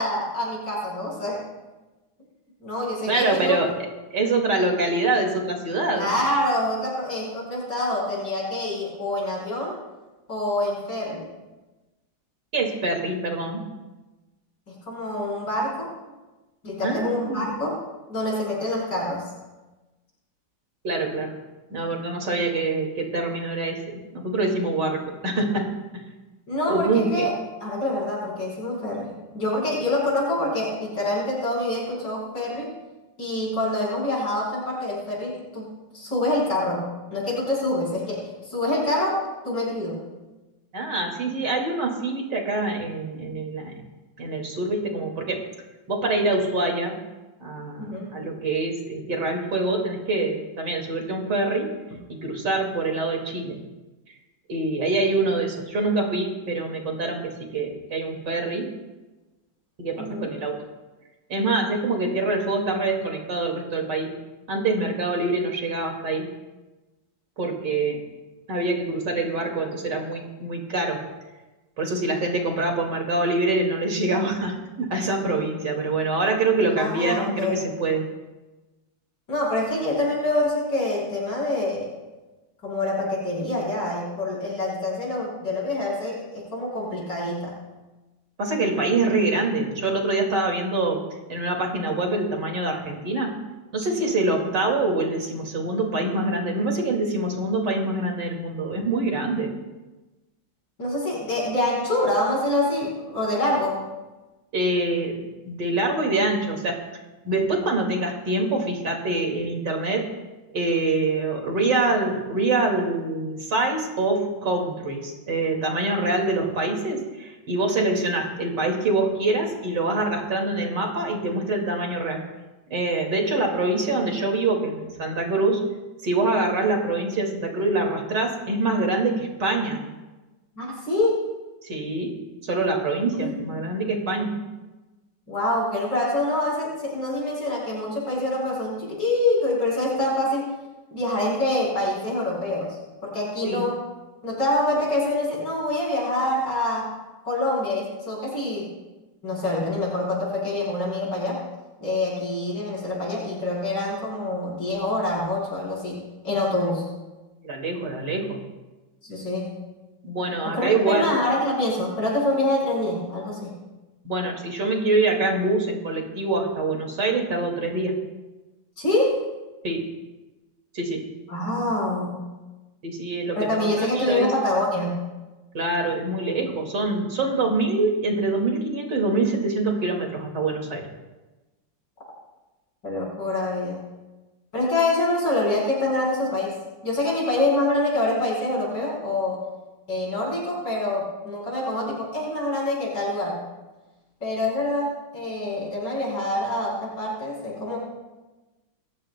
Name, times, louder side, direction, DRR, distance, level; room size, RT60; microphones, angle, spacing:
voice 1, 0.0-1.5 2.6-3.5 6.0-9.8 10.3-11.3 14.7-15.9 16.6-17.7 18.1-19.3 26.5-27.3 27.6-32.7 33.2-40.0 47.8-48.1 60.0-60.3 76.8-77.6 79.3-81.9 82.6-87.5 94.0-94.1 100.8-103.9 130.6-131.2 133.1-133.5 135.3-140.5 140.9-143.8 144.2-147.0 147.2-148.7 149.2-151.4 151.8-156.9 159.0-159.6 160.4-163.5 168.8-169.2 171.3-172.3 173.4-174.9 182.8-183.8 184.5-186.6 186.8-189.4 189.9-193.4 194.2-197.8, left 1 dB, 65° left, -4 dB, 5.5 m, -26 dB
voice 2, 3.1-3.7 4.1-6.2 12.5-13.6 16.8-17.5 20.8-21.3 21.7-25.6 26.7-27.3 40.7-43.7 44.2-45.4 45.9-47.0 47.4-51.7 52.1-53.6 54.5-58.7 59.8-60.6 61.3-64.1 64.5-66.3 67.4-68.0 68.5-71.0 71.8-78.1 88.4-91.0 91.3-93.3 93.7-99.5 104.5-106.8 107.2-110.0 110.5-122.2 122.7-125.6 126.0-129.8 131.6-132.1 132.4-134.3 143.4-143.7 156.4-156.5 157.4-158.4 160.0-161.1 164.0-167.9 169.6-169.8 170.7-171.0 172.8-174.3 175.5-180.8, right 2 dB, 60° right, 1 dB, 2.9 m, -25 dB
28.0 x 14.0 x 2.2 m, 1.1 s
omnidirectional pair, 2.1 m